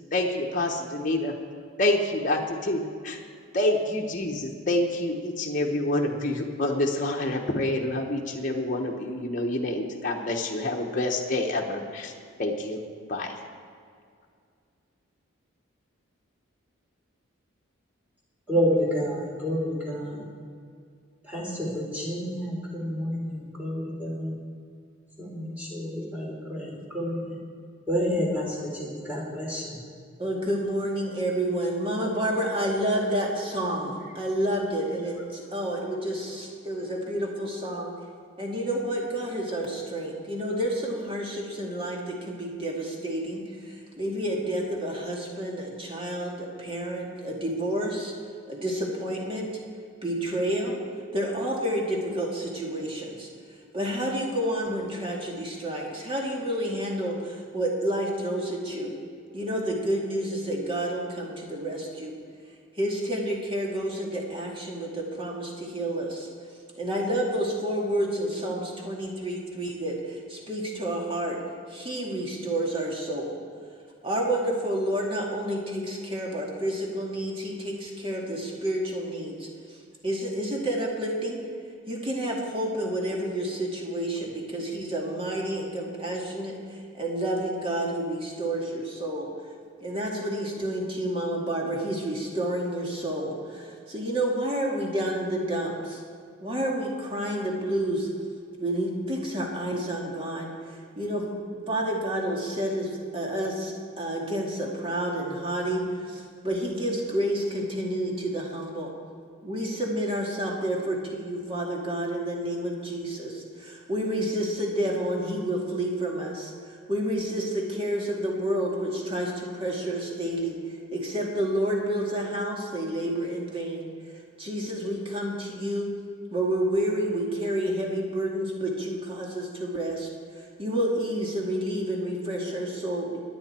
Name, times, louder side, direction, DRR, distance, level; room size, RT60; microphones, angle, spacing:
voice 1, 0.1-1.3 1.8-3.2 3.5-12.1 12.4-12.8 13.1-13.3, left 1 dB, 40° left, 0 dB, 1.2 m, -27 dB
voice 2, 18.5-20.2 21.2-24.4 25.2-27.4 27.9-29.8, equal, 5° right, -4 dB, 3.1 m, -29 dB
voice 3, 30.2-37.9 38.4-48.1 48.5-49.5 50.0-50.8 51.1-53.3 53.7-58.9 59.3-62.1 62.8-66.3 66.7-71.4 71.7-73.3 74.0-79.8 80.0-81.4 81.9-89.3 89.8-96.0 96.4-98.1 98.6-108.9 109.4-120.6 120.9-123.9 124.4-125.9 126.3-130.1 130.4-133.2, right 1 dB, 25° right, -1 dB, 2.2 m, -29 dB
23.5 x 9.2 x 4.5 m, 2.2 s
head